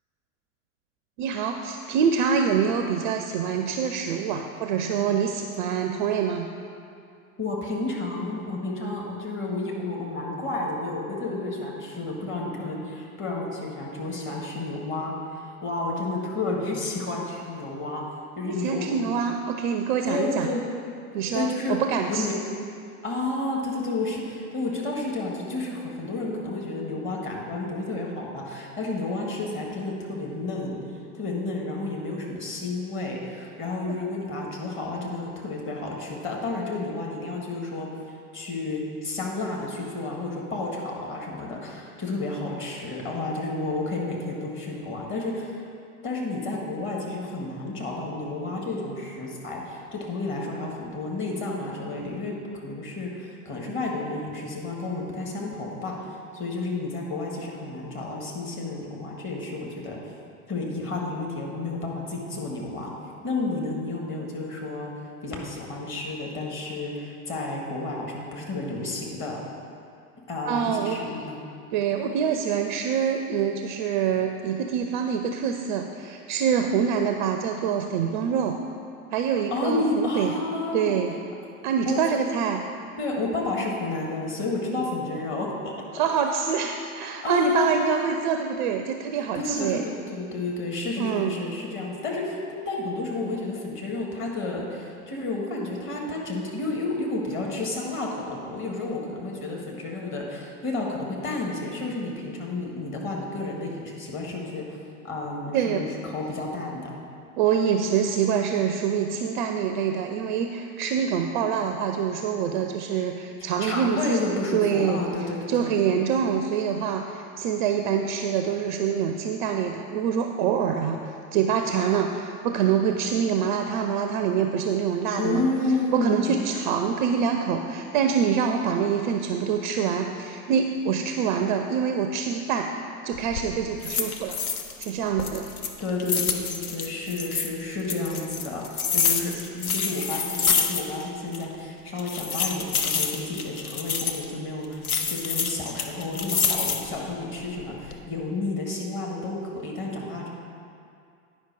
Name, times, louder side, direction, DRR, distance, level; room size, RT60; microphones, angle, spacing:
voice 1, 1.2-6.5 18.4-20.5 21.1-22.4 33.9-34.0 70.5-71.0 71.7-78.6 79.1-80.3 80.7-81.1 81.6-82.6 85.9-89.8 91.0-91.3 105.5-105.9 107.4-114.2 114.5-115.0 115.5-125.4 125.9-132.7 133.0-134.4 134.8-135.5, right 7 dB, 35° right, 5 dB, 0.4 m, -25 dB
voice 2, 7.4-18.0 18.4-19.1 20.1-20.6 21.3-21.8 22.1-22.3 23.0-30.8 31.1-37.9 38.3-45.6 46.0-60.0 60.5-62.9 63.2-64.9 65.2-69.4 70.3-71.4 79.5-80.9 81.8-82.0 83.0-85.7 87.2-88.0 89.3-104.8 105.0-106.9 113.6-115.8 125.2-126.4 135.8-150.3, left 2 dB, 25° left, -1 dB, 1.7 m, -31 dB
sound 1, 133.1-133.5 133.8-134.9 135.2-137.5 137.9-141.1 141.3-141.4 142.0-144.2 144.8-147.0 147.5-148.0, left 6 dB, 75° left, 0.9 m, -27 dB
9.5 x 5.3 x 4.7 m, 2.4 s
figure-of-eight pair, 95°, 44 cm